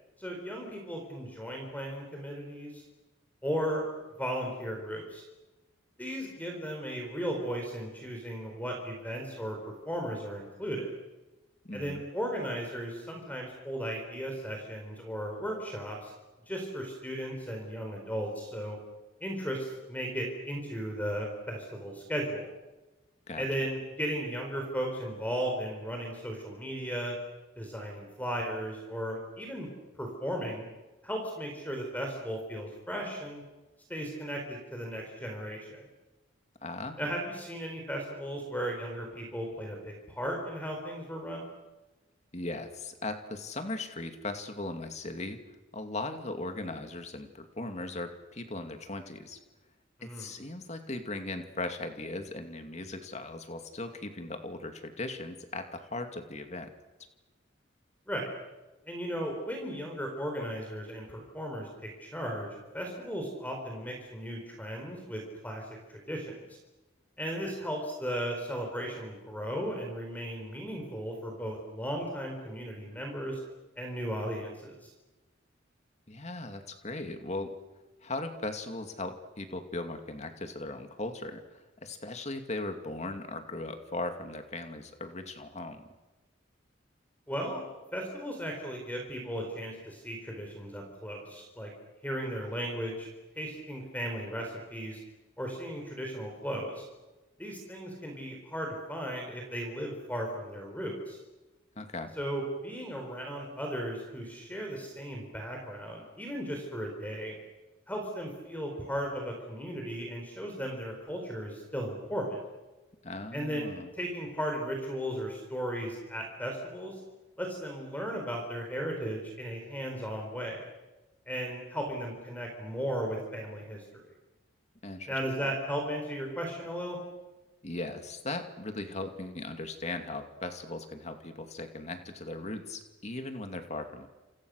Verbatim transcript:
So young people can join planning communities or volunteer groups. These give them a real voice in choosing what events or performers are included. And Hmm. then organizers sometimes hold idea sessions or workshops just for students and young adults, so interests make it into the festival schedule. And Gotcha. then getting younger folks involved in running social media, designing flyers, or even performing helps make sure the festival feels fresh and stays connected to the next generation. Now, Ah. have you seen any festivals where younger people played a big part in how things were run? Yes, at the Summer Street Festival in my city, a lot of the organizers and performers are people in their twenties. It Mm. seems like they bring in fresh ideas and new music styles while still keeping the older traditions at the heart of the event. Right. And you know, when younger organizers and performers take charge, festivals often mix new trends with classic traditions. And this helps the celebration grow and remain meaningful for both longtime community members and new audiences. Yeah, that's great. Well, how do festivals help people feel more connected to their own culture, especially if they were born or grew up far from their family's original home? Well, festivals actually give people a chance to see traditions up close, like hearing their language, tasting family recipes, or seeing traditional clothes. These things can be hard to find if they live far from their roots. Okay. So, being around others who share the same background, even just for a day, helps them feel part of a community and shows them their culture is still important. And then Oh. taking part in rituals or stories at festivals lets them learn about their heritage in a hands on way and helping them connect more with family history. Now, does Interesting. that help answer your question a little? Yes, that really helped me understand how festivals can help people stay connected to their roots even when they're far from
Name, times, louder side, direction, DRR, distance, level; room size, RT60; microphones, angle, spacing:
voice 1, 0.2-2.8 3.4-3.8 4.2-5.2 6.0-10.9 11.7-16.1 16.5-18.8 19.2-22.5 23.3-27.1 27.6-29.7 30.0-30.6 31.0-33.4 33.9-35.8 37.0-41.4 50.0-50.3 58.1-58.3 58.8-62.5 62.7-66.5 67.2-73.4 73.8-74.8 87.3-87.6 87.9-91.7 92.0-93.1 93.4-95.0 95.4-96.8 97.4-101.2 102.2-107.3 107.9-112.4 113.3-113.7 113.9-116.9 117.4-120.7 121.3-123.8 125.1-127.0, equal, 10° left, 1 dB, 4.6 m, -36 dB
voice 2, 11.6-12.0 23.3-23.4 36.6-37.0 42.3-45.4 45.7-49.4 50.0-56.7 76.1-77.5 78.0-81.4 81.8-85.9 101.8-102.1 113.0-113.9 124.8-125.2 127.6-134.1, left 2 dB, 35° left, 6 dB, 2.5 m, -38 dB
29.5 x 28.0 x 6.6 m, 1.1 s
head